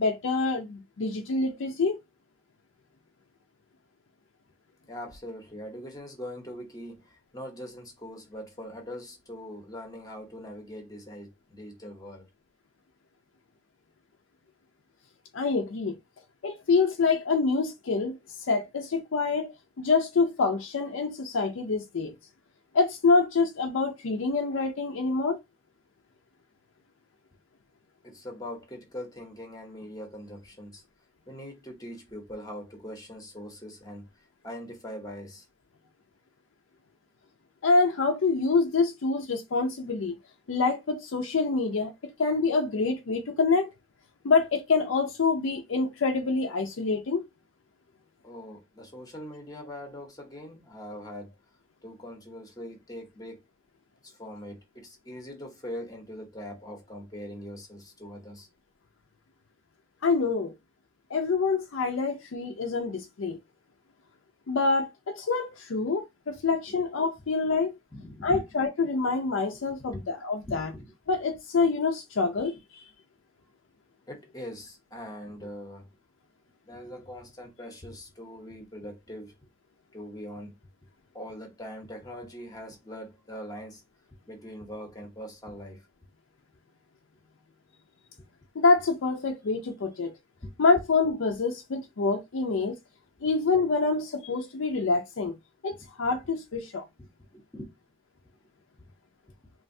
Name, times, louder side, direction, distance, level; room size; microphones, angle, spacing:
voice 1, 0.0-2.0 15.3-15.9 16.4-18.2 18.5-22.1 22.7-25.4 37.6-40.1 40.5-41.9 42.2-43.7 44.2-47.2 60.0-60.5 61.1-63.4 64.5-67.7 68.2-70.7 71.1-72.8 88.6-90.1 90.6-92.8 93.2-95.3 95.6-96.8, left 4 dB, 70° left, 0.5 m, -26 dB
voice 2, 4.9-12.3 28.0-30.8 31.3-34.1 34.4-35.5 48.2-51.4 51.8-53.4 54.0-58.5 66.7-66.8 67.5-67.6 67.9-68.4 69.5-69.6 69.9-70.0 70.4-70.9 74.1-75.9 76.7-79.3 79.9-80.5 81.1-83.8 84.3-85.9 90.4-90.5 97.3-97.7, equal, 20° left, 0.8 m, -42 dB
3.3 x 2.5 x 2.6 m
head